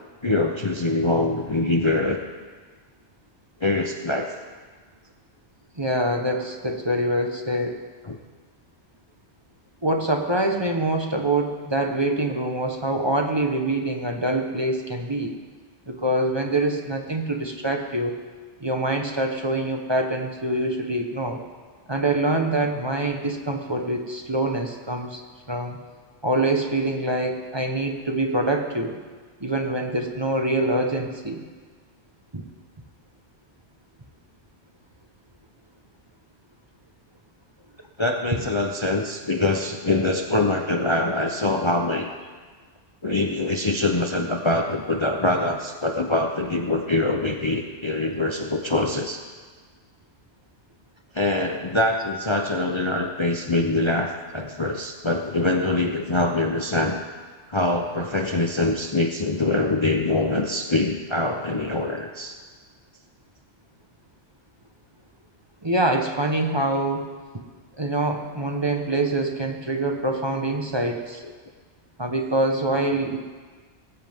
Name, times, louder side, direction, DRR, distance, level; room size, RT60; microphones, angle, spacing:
voice 1, 0.2-2.2 3.6-4.3 8.1-8.2 38.0-42.1 43.0-49.2 51.1-57.0 57.5-62.4, left 2 dB, 30° left, 3 dB, 0.8 m, -24 dB
voice 2, 5.8-7.8 9.8-15.3 15.9-18.1 18.6-21.4 21.9-25.2 25.5-25.8 26.2-28.9 29.4-31.4 32.3-32.4 65.6-67.1 67.8-71.2 72.0-73.2, right 1 dB, 25° right, 3 dB, 1.2 m, -25 dB
19.5 x 16.0 x 3.7 m, 1.5 s
omnidirectional pair, 1.2 m